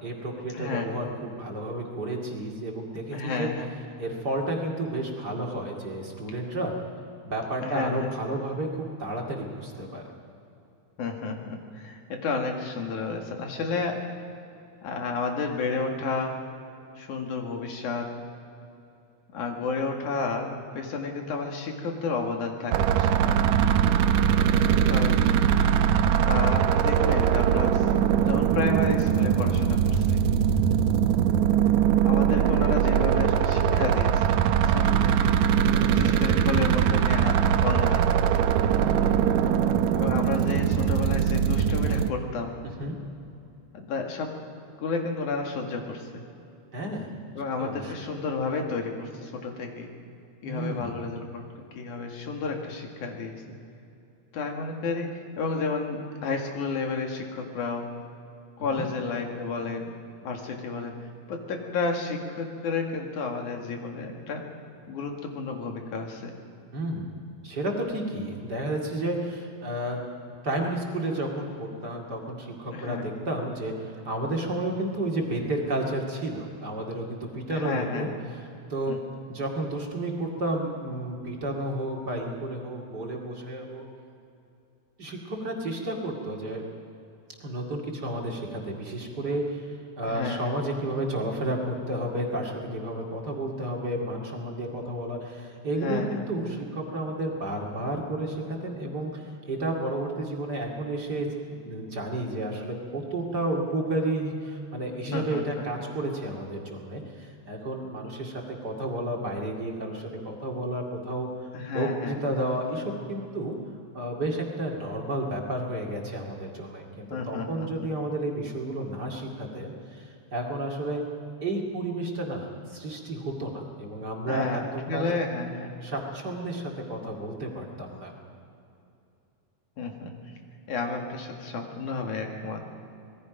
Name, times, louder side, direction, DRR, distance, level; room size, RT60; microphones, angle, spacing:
voice 1, 0.0-3.5 4.0-6.7 7.2-10.0 30.5-30.8 38.7-39.3 42.8-43.0 46.7-47.1 47.6-48.1 50.4-51.0 58.6-58.9 66.7-67.1 67.4-70.0 70.4-78.4 78.7-79.0 79.3-83.9 85.0-86.6 87.4-113.6 113.9-121.0 121.4-125.1 125.8-128.1, right 1 dB, 35° right, -1 dB, 2.7 m, -32 dB
voice 2, 0.5-0.9 3.1-3.7 7.6-8.1 11.0-14.0 14.8-16.3 17.0-18.1 19.3-23.4 24.9-25.3 26.2-27.9 28.3-30.2 32.0-35.3 35.9-38.1 39.4-39.6 39.9-42.6 43.7-44.3 44.8-46.2 47.4-49.9 50.4-53.4 54.3-57.9 58.6-59.9 60.2-60.9 61.3-64.4 64.9-66.3 72.7-73.1 77.5-78.1 78.9-79.0 90.0-90.6 95.8-96.2 105.1-105.4 111.5-112.2 117.1-117.9 124.3-125.7 129.8-130.1 130.7-132.6, left 4 dB, 75° left, 2 dB, 3.5 m, -31 dB
sound 1, 22.7-42.1, right 9 dB, 75° right, 2.0 m, -22 dB
26.0 x 20.0 x 5.2 m, 2.7 s
omnidirectional pair, 3.5 m